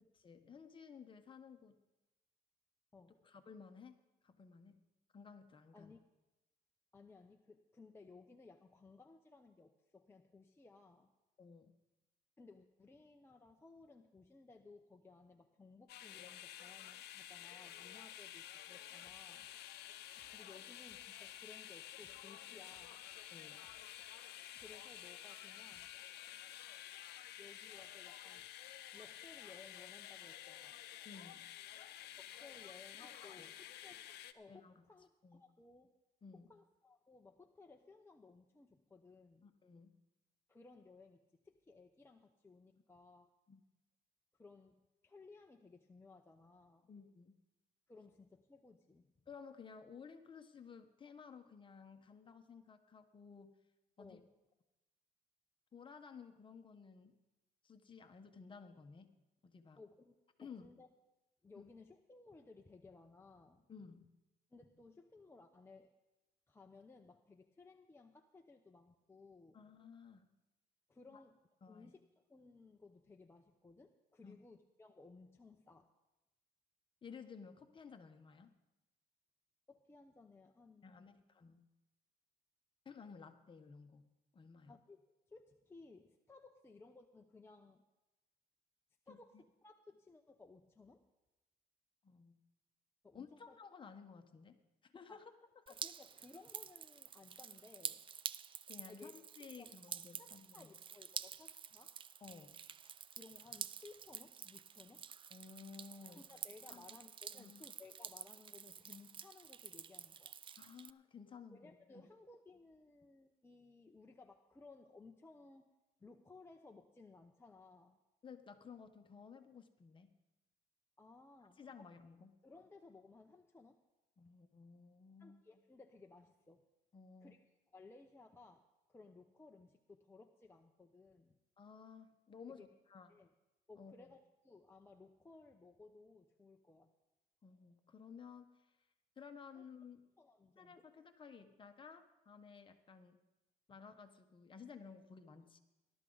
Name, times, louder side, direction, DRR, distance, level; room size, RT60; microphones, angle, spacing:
voice 1, 0.0-1.8 3.2-4.0 4.2-4.8 5.1-5.9 11.4-11.7 23.3-23.6 31.0-31.4 33.0-33.5 34.5-34.8 35.2-35.4 36.2-36.5 39.4-39.9 43.5-43.6 46.9-47.4 49.3-53.6 54.0-54.2 55.7-57.2 57.6-59.1 59.4-59.8 60.4-60.7 61.5-61.6 63.7-64.1 69.5-70.3 71.1-71.2 71.6-71.9 74.2-74.4 77.0-78.5 80.8-81.7 82.8-84.1 84.3-84.8 89.1-89.4 92.0-92.4 93.1-95.3 95.7-95.8 98.7-100.7 102.2-102.6 105.3-106.3 106.7-107.0 107.3-107.6 110.6-112.0 118.2-120.1 121.6-122.4 124.2-125.4 126.9-127.3 131.6-133.1 133.8-134.1 137.4-138.8 139.2-140.0 140.6-143.2 143.7-145.6, left 5 dB, 30° left, 7 dB, 1.1 m, -55 dB
voice 2, 6.9-11.1 12.4-19.5 20.3-23.0 24.6-25.9 27.4-28.5 28.9-30.8 32.2-33.5 33.8-34.1 34.3-35.9 36.5-39.5 40.5-43.3 44.3-46.9 47.9-49.1 54.0-54.3 59.8-60.1 60.4-60.9 61.4-63.7 64.5-65.9 66.5-69.6 70.9-71.4 71.7-75.9 79.7-81.2 84.7-87.8 89.1-89.4 89.6-91.0 93.0-93.6 95.1-95.2 95.7-98.1 98.9-99.1 99.6-102.0 103.2-105.1 106.0-110.4 111.5-115.7 116.0-118.0 121.0-121.9 122.4-123.8 125.2-126.6 127.2-127.4 127.7-131.4 132.6-132.7 133.1-133.3 133.7-134.2 134.4-136.9 139.6-139.7 140.2-140.8, left 3 dB, 15° left, 3 dB, 0.7 m, -60 dB
sound 1, 15.9-34.3, left 12 dB, 75° left, 0.7 m, -51 dB
sound 2, 19.0-26.2, left 1 dB, 15° right, 3.6 m, -75 dB
Drip, 95.7-110.9, right 8 dB, 30° right, 0.3 m, -49 dB
17.0 x 12.0 x 4.0 m, 1.0 s
cardioid pair, 110°, 17 cm